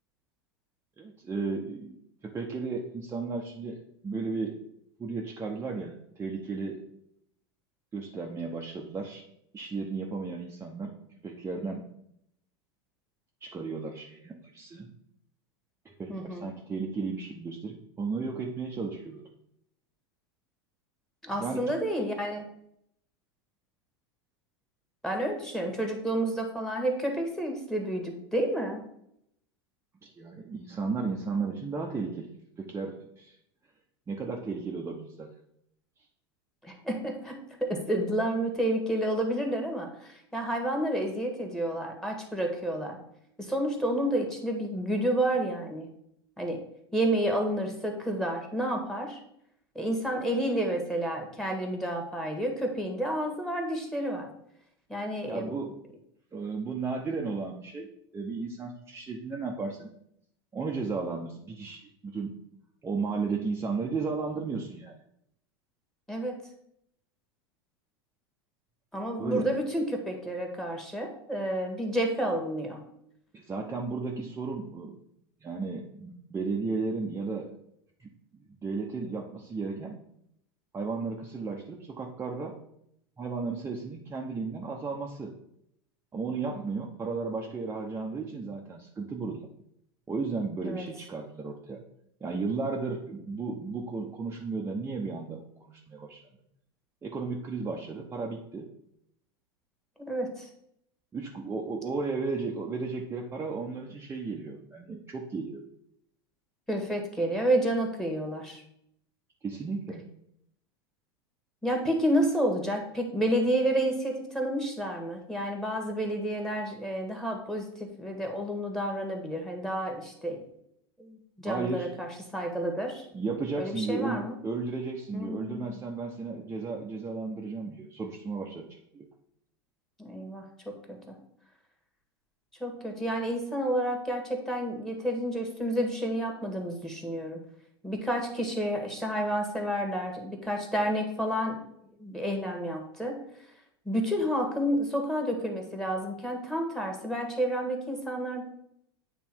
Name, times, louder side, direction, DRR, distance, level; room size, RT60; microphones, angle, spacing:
voice 1, 1.0-4.6 5.0-6.8 7.9-9.2 9.5-11.0 11.2-11.9 13.4-14.9 15.8-19.3 21.4-21.6 30.0-32.3 32.6-33.4 34.1-35.3 55.3-55.7 56.3-59.9 60.5-62.4 62.8-64.9 69.2-69.5 73.3-75.0 75.4-77.5 78.0-78.1 78.6-80.0 80.7-82.6 83.2-85.3 86.1-89.5 90.1-91.8 92.2-96.2 97.0-98.7 101.1-105.6 109.4-110.1 121.4-121.9 123.1-129.1, right 4 dB, 20° right, -1 dB, 0.8 m, -34 dB
voice 2, 16.1-16.5 21.2-22.4 25.0-28.8 36.6-43.0 43.4-45.9 46.4-46.6 46.9-49.2 49.7-54.3 54.9-55.7 66.1-66.4 68.9-72.8 90.6-90.9 100.0-100.5 106.7-108.6 111.6-120.4 121.0-123.0 123.6-124.3 125.1-125.8 130.0-131.1 132.6-137.4 137.8-141.6 142.0-143.2 143.8-148.4, right 1 dB, 5° left, 2 dB, 1.6 m, -30 dB
8.4 x 3.4 x 4.5 m, 0.74 s
hypercardioid pair, 100°, 13 cm